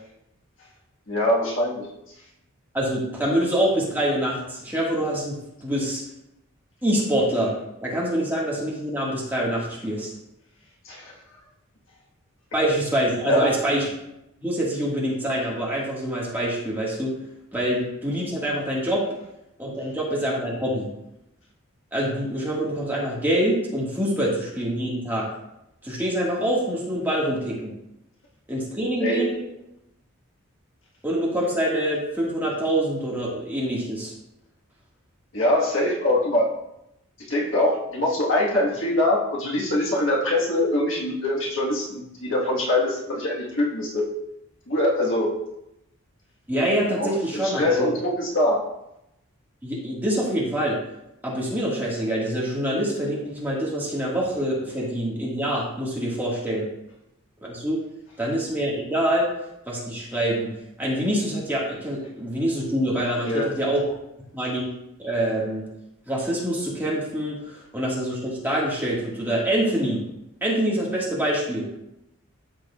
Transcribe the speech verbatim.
Ja, wahrscheinlich. Also, dann würdest du auch bis drei Uhr nachts. Stell dir vor, du, hast, du bist E-Sportler. Da kannst du mir nicht sagen, dass du nicht jeden Abend bis drei Uhr nachts spielst. Beispielsweise, also als Beispiel. Muss jetzt nicht unbedingt sein, aber einfach so mal als Beispiel, weißt du? Weil du liebst halt einfach deinen Job und dein Job ist einfach dein Hobby. Also, du, du bekommst einfach Geld, um Fußball zu spielen jeden Tag. Du stehst einfach auf und musst nur einen Ball rumkicken. Ins Training gehen und du bekommst deine fünfhunderttausend oder ähnliches. Ja, safe, aber guck mal. Ich denke auch, du machst so einen kleinen Fehler und du liest dann nicht mal in der Presse irgendwelche, irgendwelche Journalisten, die davon schreiben, dass man dich eigentlich töten müsste. Also. Ja, ja, tatsächlich schon. Stress und Druck ist da. Das auf jeden Fall. Aber ist mir doch scheißegal. Dieser Journalist verdient nicht mal das, was ich in der Woche verdiene. Im Jahr, musst du dir vorstellen. Weißt du? Dann ist mir egal, was die schreiben. Ein Vinicius hat ja, Vinicius Junior bei Real Madrid hat ja auch mal ähm, Rassismus zu kämpfen und dass er so schlecht dargestellt wird. Oder Anthony. Anthony ist das beste Beispiel.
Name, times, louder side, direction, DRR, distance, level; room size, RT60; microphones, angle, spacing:
voice 1, 1.1-1.9 10.8-11.1 13.2-13.5 29.0-29.3 35.3-36.5 37.3-44.1 44.7-45.4 47.0-47.1 47.4-48.6 63.2-63.5, left 1 dB, 60° left, -3 dB, 1.5 m, -23 dB
voice 2, 2.7-6.0 6.8-7.5 7.8-10.1 12.5-13.9 14.4-17.2 17.5-19.1 19.6-20.9 21.9-25.3 25.8-27.7 28.5-29.4 31.0-34.1 46.5-47.9 49.6-50.8 51.2-56.7 57.4-57.8 58.2-59.3 59.7-60.5 60.8-63.8 64.3-64.7 65.0-65.7 66.1-70.0 70.4-71.7, right 1 dB, 10° right, -6 dB, 1.8 m, -25 dB
13.0 x 4.7 x 2.4 m, 0.86 s
head